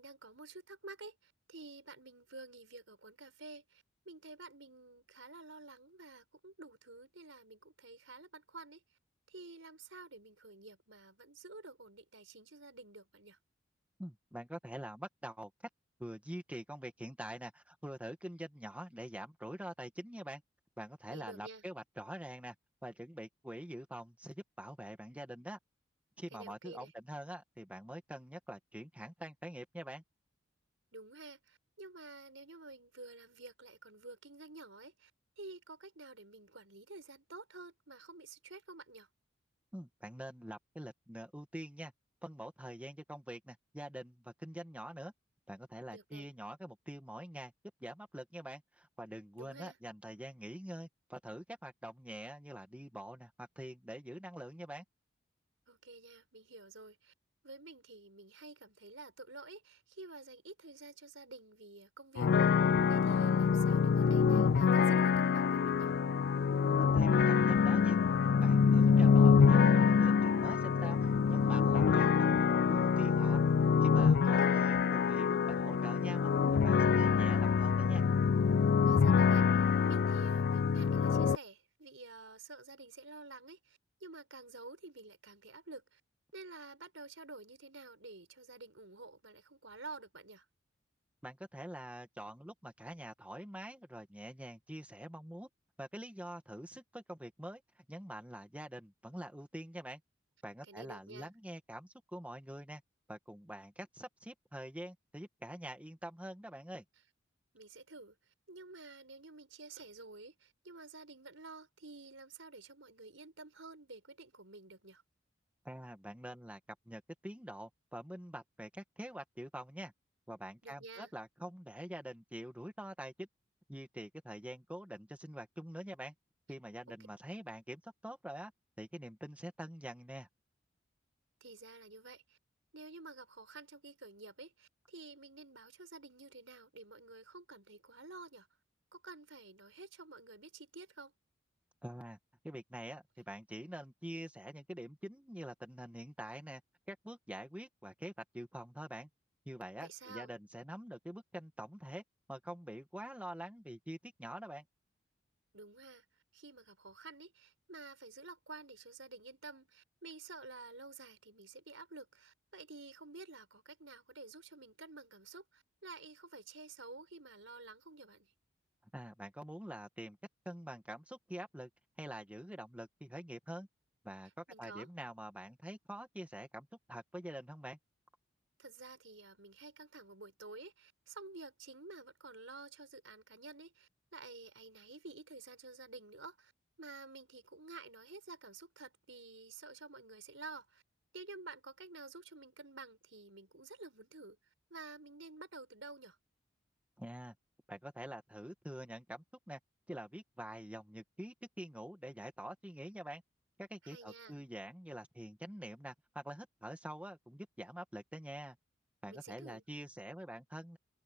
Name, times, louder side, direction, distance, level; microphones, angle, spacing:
voice 1, 0.0-8.8 9.3-13.4 21.1-21.6 26.3-26.9 30.9-35.1 35.4-39.1 45.9-46.3 49.4-49.8 55.7-57.1 57.4-62.5 62.9-65.9 74.2-74.5 78.8-86.0 86.3-90.5 100.6-101.3 107.5-108.2 108.5-115.0 120.6-121.1 131.4-132.4 132.7-138.5 138.9-141.1 149.8-150.3 155.5-156.0 156.3-168.3 174.5-174.9 178.6-186.5 186.8-190.8 191.1-194.4 194.7-196.2 203.8-204.3 209.1-209.6, right 3 dB, 80° right, 5.6 m, -51 dB
voice 2, 14.0-15.5 16.0-20.4 20.8-22.5 22.8-25.6 26.2-30.0 39.7-41.9 42.2-45.1 45.5-47.5 47.8-54.8 66.7-68.0 68.4-73.4 73.8-78.1 91.2-95.5 95.8-100.0 100.4-102.8 103.1-106.8 115.6-116.6 116.9-119.9 120.3-123.3 123.7-126.1 126.5-128.5 128.8-130.3 141.8-142.2 142.4-146.6 146.9-149.1 149.5-152.0 152.3-154.6 168.9-170.2 170.5-171.7 172.0-173.7 174.0-177.8 197.0-197.3 197.7-199.6 199.9-203.2 203.6-208.6 209.0-210.8, right 1 dB, 5° right, 2.1 m, -46 dB
sound 1, 62.2-81.4, left 6 dB, 50° left, 0.3 m, -26 dB
head